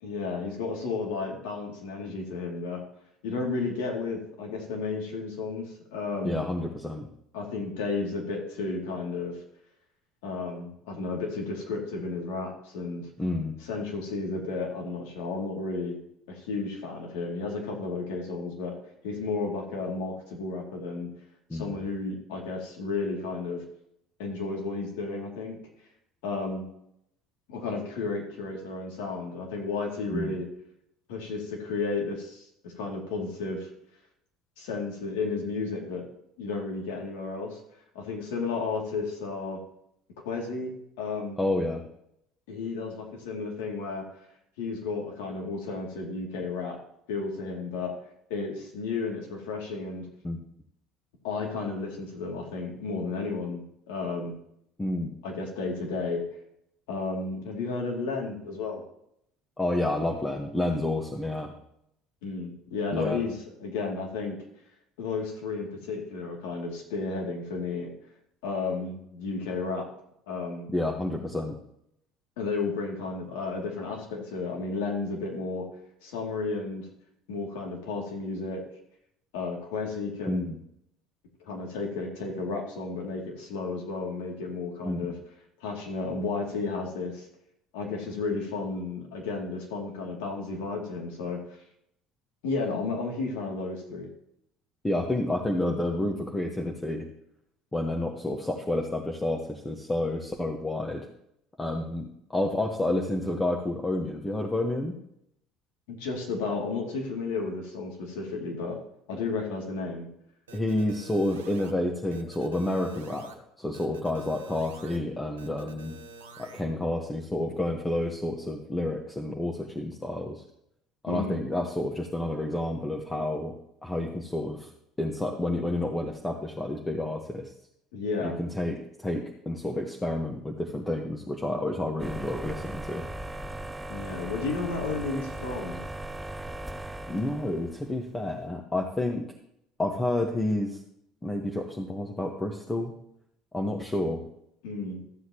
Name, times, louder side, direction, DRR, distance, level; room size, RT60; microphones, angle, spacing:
voice 1, 0.0-2.8 3.2-6.4 7.3-9.4 10.2-13.1 13.6-16.0 16.3-18.7 19.0-21.1 21.5-23.6 24.2-25.6 26.2-26.7 27.5-30.5 31.1-33.7 34.6-36.1 36.4-37.6 37.9-39.6 40.2-40.7 41.0-41.4 42.5-44.0 44.6-46.8 47.1-47.9 48.3-50.1 51.2-53.6 53.9-54.3 55.2-56.2 56.9-58.8 62.2-64.4 65.0-67.9 68.4-69.9 70.3-70.7 72.4-75.6 76.0-76.9 77.3-78.6 79.3-80.5 81.4-85.1 85.6-87.3 87.7-91.4 92.4-94.1 105.9-108.8 109.1-110.1 121.1-121.4 127.9-128.4 133.9-135.8 144.6-145.0, left 3 dB, 75° left, 0 dB, 2.7 m, -33 dB
voice 2, 6.2-7.1 13.2-13.5 21.5-21.8 30.1-30.4 41.4-41.8 50.2-50.4 54.8-55.1 59.6-61.5 62.9-63.2 70.7-71.6 80.3-80.6 84.8-85.0 94.8-97.1 97.7-101.1 101.6-105.0 110.5-116.0 116.4-120.4 121.0-123.5 123.8-124.7 125.0-127.5 128.2-133.1 137.1-139.3 139.8-140.8 141.2-142.9 143.5-144.2, left 1 dB, 15° left, 1 dB, 1.3 m, -30 dB
sound 1, 110.5-111.7 112.1-113.3 113.7-115.0 115.4-116.6, right 4 dB, 90° right, 1.0 m, -47 dB
sound 2, 132.0-137.9, right 1 dB, 10° right, 0.6 m, -38 dB
14.5 x 7.9 x 3.0 m, 0.74 s
hypercardioid pair, 70°, 0 cm